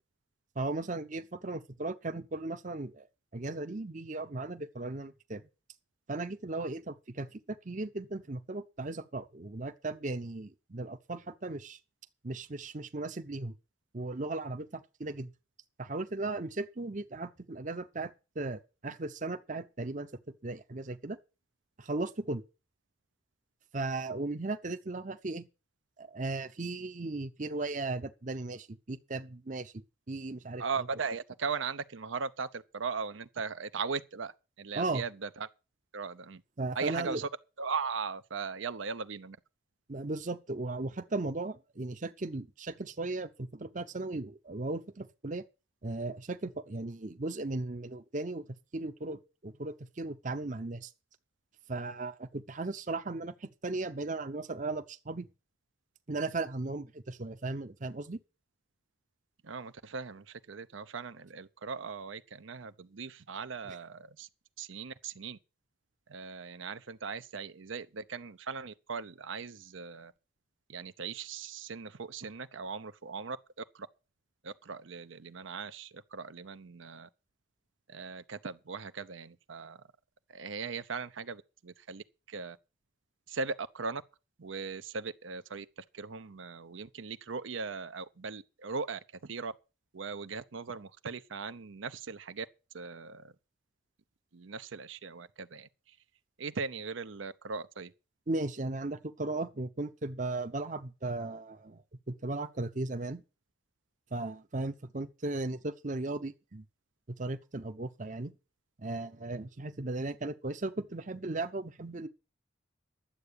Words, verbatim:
فهو مثلا جه في فتره من الفترات كان كل مثلا اجازه ليه بيجي يقعد معانا بيقرا لنا الكتاب. فانا جيت اللي هو ايه، طب في كان في كتاب كبير جدا في المكتبه كنت عايز اقراه، وده كتاب يعني للاطفال حتى، مش مش مش مش مناسب ليهم، واللغه العربيه بتاعته تقيله جدا. فحاولت ان انا مسكته وجيت قعدت في الاجازه بتاعت آه، اخر السنه بتاعت تقريبا سته ابتدائي حاجه زي كده، خلصته كله. ف ومن هنا ابتديت اللي هو في ايه، آه في في روايه جت قدامي ماشي، في كتاب ماشي، في مش عارف اه ايه. بدأ يتكون عندك المهارة بتاعة القراءة، وان انت اتعودت بقى اه الاساسيات بتاعة القراءة ده. م. ف- اي حاجة فانا قصادك تقع فيلا يلا بينا نقرا. بالظبط، و- وحتى الموضوع يعني شكل شكل شويه في الفتره بتاعت ثانوي واول فتره في الكليه. آه، شكل ف- يعني جزء من من وجداني وتفكيري وطرق وطرق التفكير والتعامل مع الناس. فكنت حاسس الصراحه ان انا في حته تانيه بعيدا عن مثلا اغلب صحابي، ان انا فارق عنهم بحته شويه. فاهم فاهم قصدي؟ اه متفاهم الفكرة دي. هو فعلا ال- القراءة وهي كأنها بتضيف على س- سنينك سنين. آه يعني عارف انت عايز تعي... زي ده كان فعلا يقال، عايز آه، يعني تعيش سن فوق سنك او عمر فوق عمرك، اقرأ. اقرأ ل- ل- لمن عاش، اقرأ لمن آه، كتب، وهكذا يعني. فهي هي فعلا حاجة بت- بتخليك آه، سابق أقرانك، وسابق آه، طريقة تفكيرهم، آه، ويمكن ليك رؤية أو بل رؤى كثيرة ووجهات نظر مختلفة عن نفس الحاجات، آه، لنفس الأشياء وهكذا يعني. إيه تاني غير القراءة طيب؟ ماشي، يعني عندك القراءه، وكنت ب- بلعب آه، كنت بلعب كاراتيه زمان. ف- فاهم، فكنت يعني طفل رياضي بطريقة أو بأخرى يعني. آه، صحتي البدنية كانت كويسة، وكنت بحب اللعبة وبحب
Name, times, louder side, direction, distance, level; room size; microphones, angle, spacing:
voice 1, 0.6-3.1 3.3-5.4 6.1-11.8 12.2-13.5 13.9-15.3 15.8-20.1 20.4-21.2 21.8-22.4 23.7-25.5 26.0-29.7 30.1-30.6 34.7-35.0 36.6-37.2 39.9-45.4 45.8-48.4 48.7-50.9 51.7-55.3 56.1-58.2 63.7-63.8 98.3-103.2 104.1-106.6 107.2-108.4 108.8-112.1, right 2 dB, 40° right, 0.7 m, -36 dB
voice 2, 30.6-34.3 34.6-35.5 35.9-36.4 36.7-37.3 37.6-39.4 59.4-64.3 64.6-65.4 66.1-70.1 70.7-73.4 73.8-73.9 74.4-77.1 77.9-79.8 80.3-82.6 83.3-84.0 84.4-85.7 85.9-89.5 89.9-92.5 92.7-93.3 94.3-95.7 96.4-97.9, right 5 dB, 75° right, 0.7 m, -39 dB
11.5 x 8.0 x 6.7 m
head